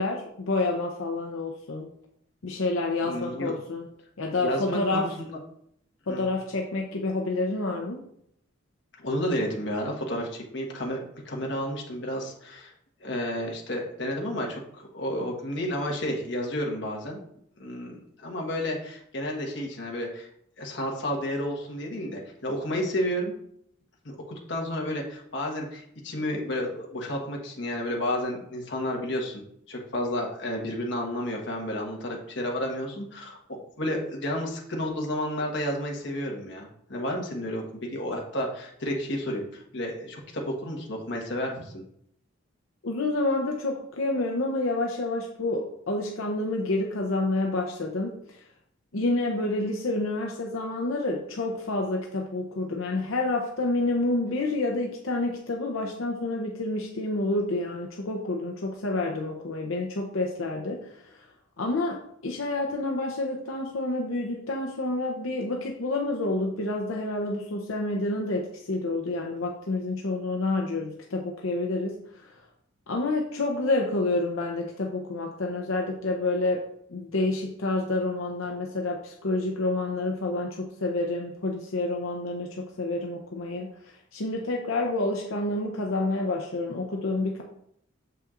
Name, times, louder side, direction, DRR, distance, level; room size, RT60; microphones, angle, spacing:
voice 1, 0.0-1.9 2.4-3.9 4.2-5.1 6.1-8.0 42.8-48.1 48.9-61.1 61.6-72.3 72.9-76.6 76.9-83.7 84.1-87.4, left 2 dB, 90° left, 1 dB, 0.7 m, -28 dB
voice 2, 3.0-3.5 4.3-5.4 6.1-6.3 8.9-11.0 11.2-12.7 13.0-17.2 17.6-20.3 20.6-23.3 24.0-29.4 29.7-33.4 33.8-41.8, equal, 60° left, 0 dB, 1.4 m, -31 dB
7.0 x 5.7 x 2.5 m, 0.71 s
head